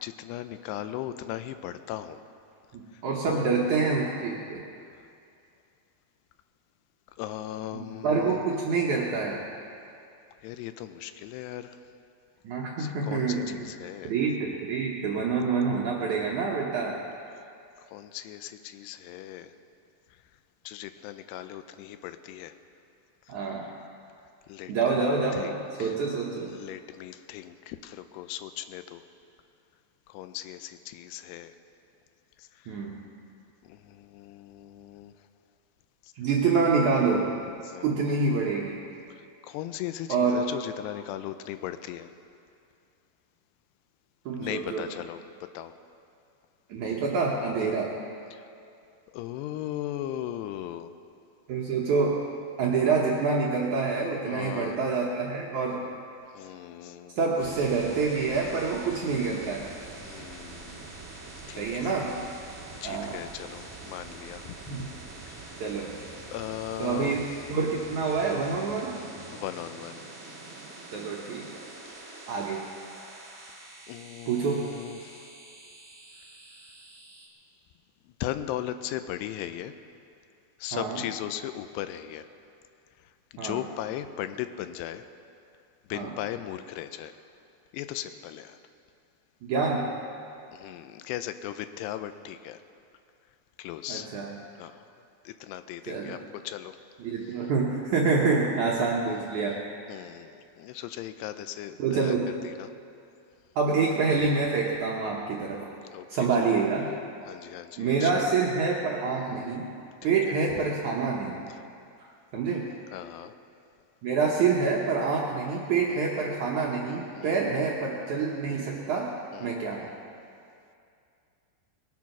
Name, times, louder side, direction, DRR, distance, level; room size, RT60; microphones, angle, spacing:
voice 1, 0.0-2.2 2.9-3.5 7.2-8.5 10.4-11.8 12.8-14.1 17.9-19.6 20.7-22.5 24.5-25.0 25.3-26.0 26.5-29.0 30.1-31.6 32.4-32.8 33.6-35.1 36.0-36.1 37.6-37.9 39.1-42.1 44.4-45.2 45.5-45.8 47.6-47.9 48.3-48.5 49.1-50.9 54.2-54.8 56.3-57.2 60.0-60.9 61.5-61.9 62.8-64.9 65.3-65.6 66.3-67.5 69.3-70.1 72.0-72.3 73.9-75.3 78.0-79.7 80.6-82.3 83.0-83.1 83.4-85.1 85.9-87.2 87.7-88.6 90.5-92.6 93.6-94.1 94.6-94.9 95.2-96.8 97.2-97.5 99.9-102.7 105.9-106.5 107.3-108.3 110.0-110.4 112.9-113.3 115.9-116.0 117.1-117.4 119.3-119.6, left 12 dB, 85° left, 11 dB, 2.7 m, -38 dB
voice 2, 2.7-4.6 7.7-9.4 12.4-13.6 14.0-17.0 23.3-23.7 24.7-26.5 32.7-33.0 36.2-37.3 37.8-38.8 40.1-40.5 44.3-44.8 46.7-47.9 51.5-52.2 52.6-55.8 57.1-59.7 61.6-62.2 62.8-63.2 64.7-64.9 65.6-66.0 66.8-67.2 67.5-69.0 70.9-71.6 72.3-72.6 74.3-74.6 80.7-81.0 83.4-83.6 85.9-86.1 89.4-89.9 93.9-94.3 95.9-96.1 97.0-99.6 101.8-102.3 103.6-105.7 106.1-106.9 107.8-109.7 110.0-111.4 112.3-112.7 114.0-119.1 119.4-119.9, right 4 dB, 70° right, -3 dB, 1.8 m, -27 dB
sound 1, 57.4-77.3, right 2 dB, 35° right, 1.1 m, -45 dB
21.0 x 8.4 x 6.0 m, 2.5 s
omnidirectional pair, 4.8 m